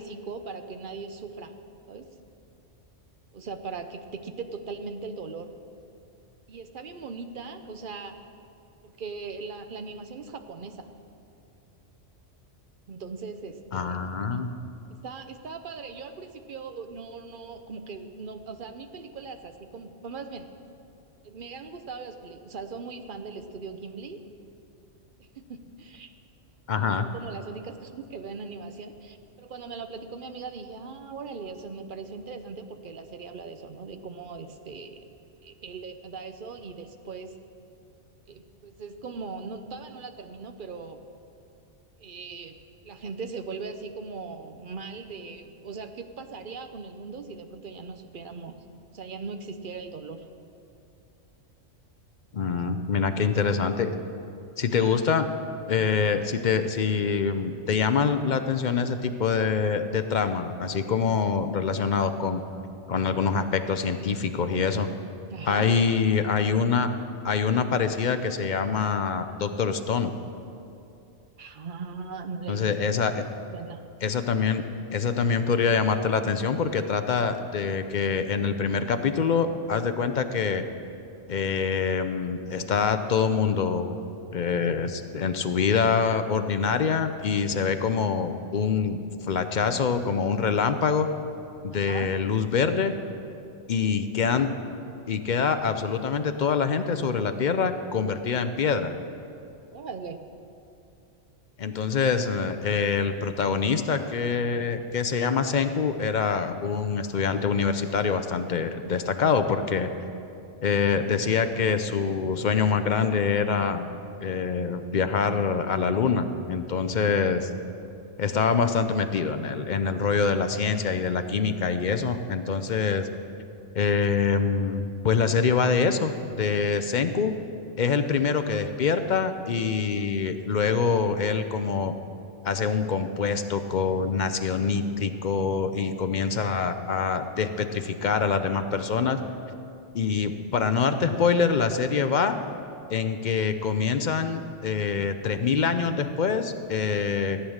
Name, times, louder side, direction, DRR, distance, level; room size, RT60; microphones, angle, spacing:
voice 1, 0.0-1.5 1.9-2.0 3.3-5.5 6.5-8.2 8.8-10.9 12.9-14.1 15.0-20.5 21.2-24.3 25.2-26.1 26.7-35.1 35.4-37.4 38.3-41.0 42.0-42.6 42.8-48.6 48.9-50.2 54.7-55.0 65.3-65.8 71.4-72.8 73.5-73.9 91.7-92.1 99.7-100.2, right 4 dB, 50° right, 8 dB, 0.8 m, -39 dB
voice 2, 13.7-14.5 26.7-27.1 52.3-53.9 54.6-55.3 55.7-62.4 62.9-64.9 65.5-66.9 67.2-70.1 72.5-73.2 74.0-80.6 81.3-83.9 84.3-91.1 91.6-92.9 93.7-94.5 95.1-98.9 101.6-109.9 110.6-113.9 114.2-117.5 118.2-123.1 123.7-127.3 127.8-131.9 132.4-139.2 139.9-142.4 142.9-147.4, left 5 dB, 50° left, 9 dB, 0.6 m, -25 dB
14.5 x 8.8 x 6.4 m, 2.7 s
omnidirectional pair, 1.3 m